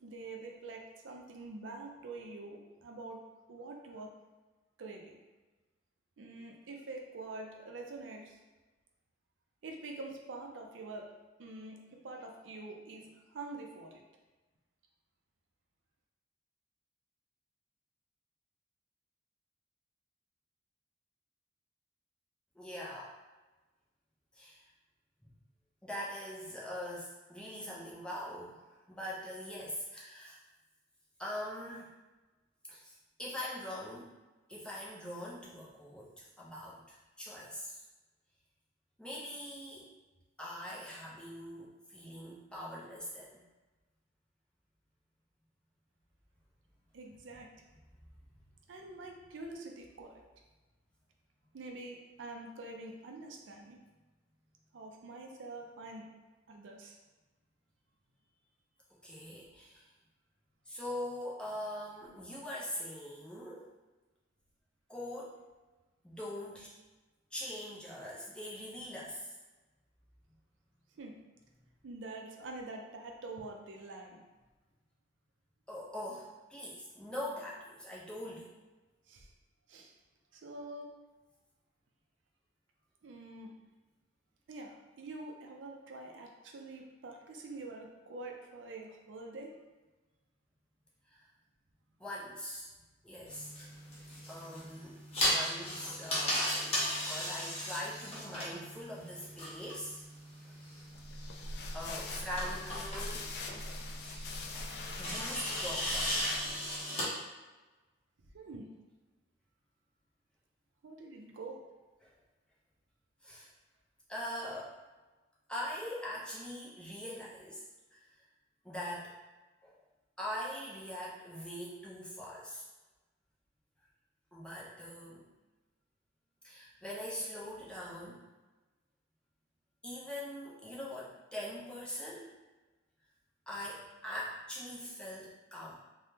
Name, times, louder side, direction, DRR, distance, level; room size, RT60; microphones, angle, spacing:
voice 1, 0.0-3.2 3.5-4.1 4.8-5.2 6.2-8.4 9.6-11.1 11.4-14.0 46.9-47.5 48.7-50.1 51.5-53.8 54.7-56.1 56.5-57.0 71.0-71.1 71.8-74.2 79.1-79.3 79.7-79.9 80.3-80.9 83.0-83.5 84.5-89.5 108.3-108.7 110.8-111.7, right 2 dB, 80° right, 2 dB, 0.4 m, -46 dB
voice 2, 22.5-23.1 24.3-24.7 25.2-25.3 25.8-30.4 31.2-31.9 32.7-34.1 34.5-37.8 39.0-39.9 40.4-43.4 58.9-59.9 60.7-63.7 64.9-65.4 66.0-66.7 67.3-69.3 75.7-78.5 91.1-91.3 92.0-92.7 93.0-93.5 94.3-100.0 101.7-103.3 105.0-106.4 112.0-112.1 113.2-113.5 114.1-114.8 115.5-117.6 117.9-118.3 118.6-119.1 119.6-119.8 120.2-122.6 124.3-125.3 126.4-128.2 129.8-132.3 133.5-135.7, left 1 dB, 5° left, -6 dB, 0.5 m, -42 dB
sound 1, 93.3-107.0, equal, 35° left, 0.9 m, -37 dB
sound 2, 100.9-106.8, left 2 dB, 60° left, 0.3 m, -42 dB
3.4 x 2.2 x 2.8 m, 1.2 s
head